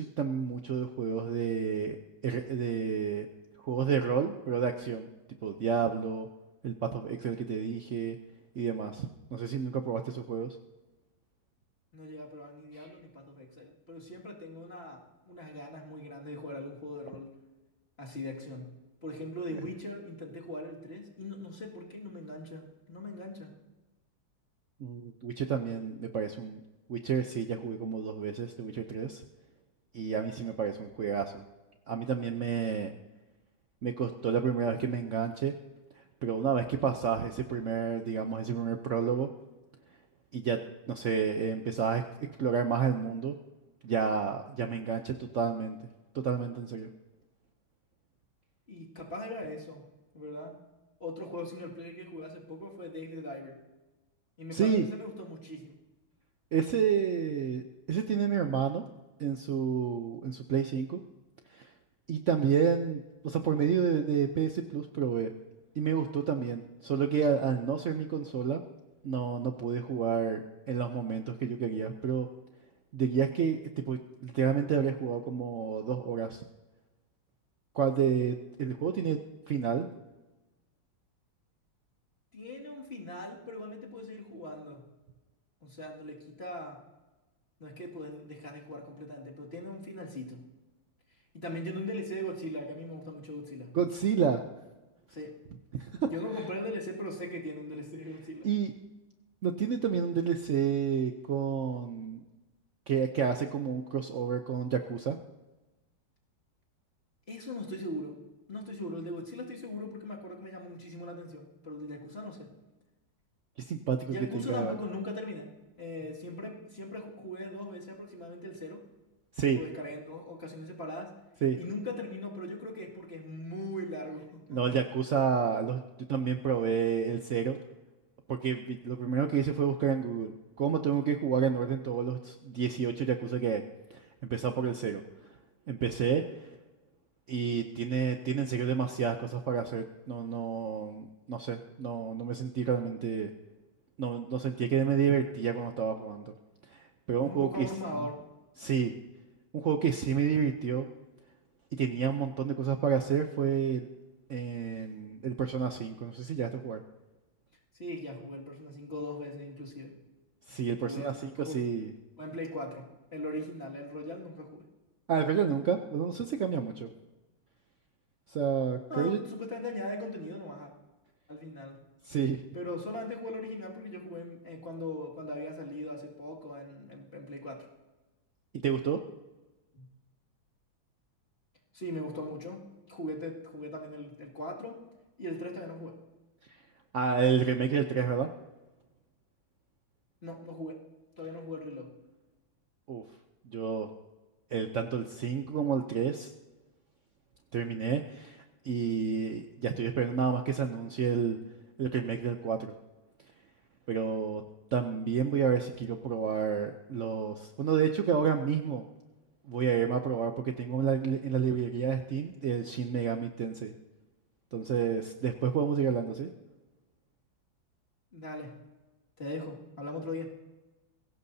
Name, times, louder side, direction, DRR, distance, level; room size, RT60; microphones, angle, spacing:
voice 1, 0.0-2.0 2.2-3.3 3.6-5.1 5.4-6.3 6.6-8.2 8.6-10.6 19.5-19.6 24.8-26.6 26.9-29.2 29.9-31.4 31.9-32.9 33.8-35.5 36.2-39.3 40.3-42.1 42.4-43.4 43.8-45.8 46.1-46.9 54.5-54.8 56.5-58.8 59.2-61.0 61.5-61.7 62.1-65.3 65.8-68.6 69.0-72.3 72.9-76.4 77.8-79.2 79.5-79.9 93.7-94.4 95.7-96.1 98.4-98.7 99.4-102.2 102.9-105.2 113.7-114.7 119.3-119.6 121.4-121.6 124.5-125.8 126.1-127.6 128.3-130.3 130.6-133.6 133.9-135.0 135.7-136.5 137.3-143.3 144.0-146.3 146.7-147.7 148.6-148.9 149.5-150.9 151.7-153.9 154.3-156.8 160.5-161.9 165.1-166.9 168.3-169.2 172.1-172.4 178.6-179.0 186.9-188.3 192.9-193.0 193.4-193.9 194.5-196.3 197.5-201.4 201.8-202.7 203.9-204.4 204.7-208.8 209.5-213.7 214.5-216.3, right 7 dB, 80° right, 5 dB, 0.6 m, -30 dB
voice 2, 11.9-17.3 18.0-18.8 19.0-23.5 48.7-49.9 50.1-50.6 51.0-53.6 54.4-55.8 82.3-84.8 85.6-86.8 87.6-90.4 91.3-93.8 95.1-95.4 96.1-98.5 107.3-108.2 108.5-112.5 114.1-115.5 115.8-118.9 119.4-121.2 121.6-124.8 147.2-148.2 157.7-160.0 160.8-161.6 162.2-164.7 168.9-170.7 171.3-171.8 172.5-177.7 179.7-179.9 181.7-184.8 185.2-186.0 190.2-190.8 191.2-191.9 218.1-218.6 219.2-220.3, left 1 dB, 30° left, -2 dB, 2.3 m, -40 dB
22.0 x 17.0 x 2.7 m, 1.1 s
omnidirectional pair, 2.2 m